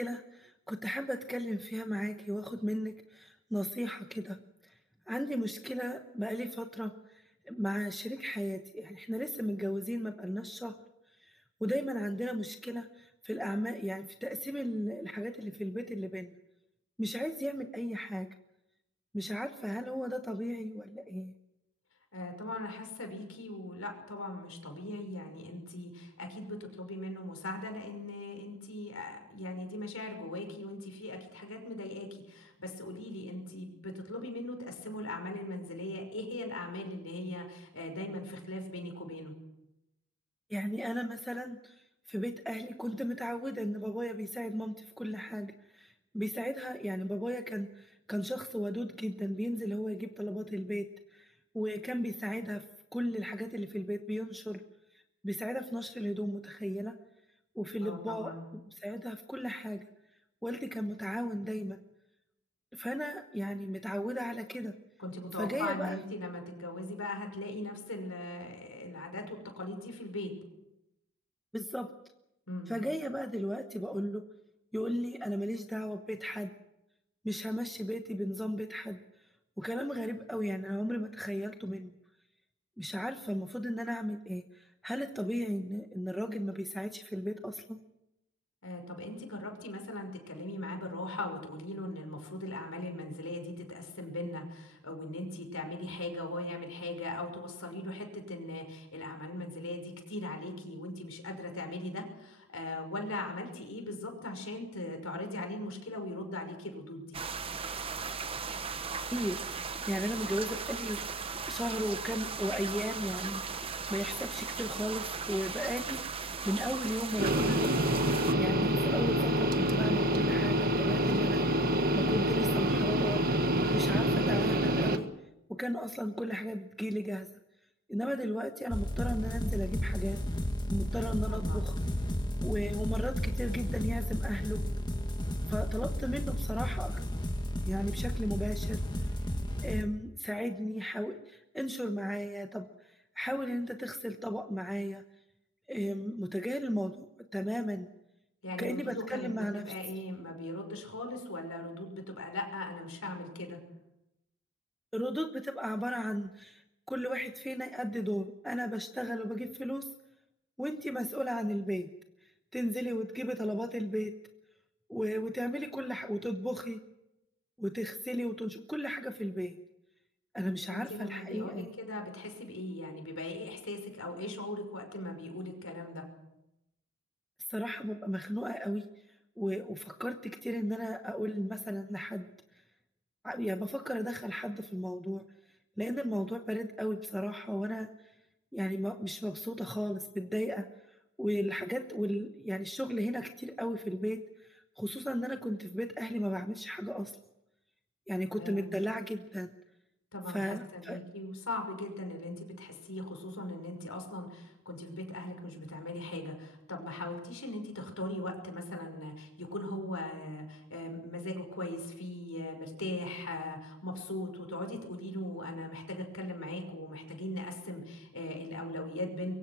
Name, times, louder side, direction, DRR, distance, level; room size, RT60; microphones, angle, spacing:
voice 1, 0.0-4.4 4.6-4.7 5.1-6.9 7.5-10.8 11.2-11.3 11.6-16.4 17.0-18.3 19.1-21.3 40.5-41.7 42.1-50.9 51.1-51.3 51.5-52.6 52.9-54.6 55.2-56.9 57.5-58.3 58.8-59.8 60.4-61.8 62.7-64.7 65.4-66.0 71.5-71.9 72.7-74.2 74.7-76.5 77.2-79.0 79.6-81.9 82.8-87.8 109.1-111.2 111.5-113.4 113.9-117.7 118.4-125.1 125.5-127.3 127.9-130.2 130.7-131.8 132.4-134.6 135.5-137.0 137.6-138.8 139.6-142.7 143.2-145.0 145.7-147.1 147.3-147.9 148.6-149.7 154.9-156.6 156.9-159.9 160.6-161.9 162.5-164.1 164.9-166.8 167.6-169.6 170.3-171.7 177.5-178.8 179.4-182.3 183.2-185.2 185.8-187.9 188.5-190.7 191.2-194.2 194.5-197.1 198.1-199.5 200.3-201.0, equal, ahead, 4 dB, 1.1 m, -35 dB
voice 2, 22.1-39.3 57.8-58.5 65.0-70.3 72.5-72.8 88.6-107.2 131.3-131.7 148.4-153.6 170.6-176.0 198.4-198.8 200.1-219.3, left 1 dB, 80° left, 4 dB, 6.0 m, -39 dB
sound 1, 107.1-118.3, right 5 dB, 25° right, 0.9 m, -37 dB
sound 2, 117.2-125.0, equal, 40° right, 1.6 m, -27 dB
sound 3, 128.7-139.8, equal, 20° left, 1.8 m, -33 dB
24.5 x 23.0 x 6.2 m, 0.86 s
head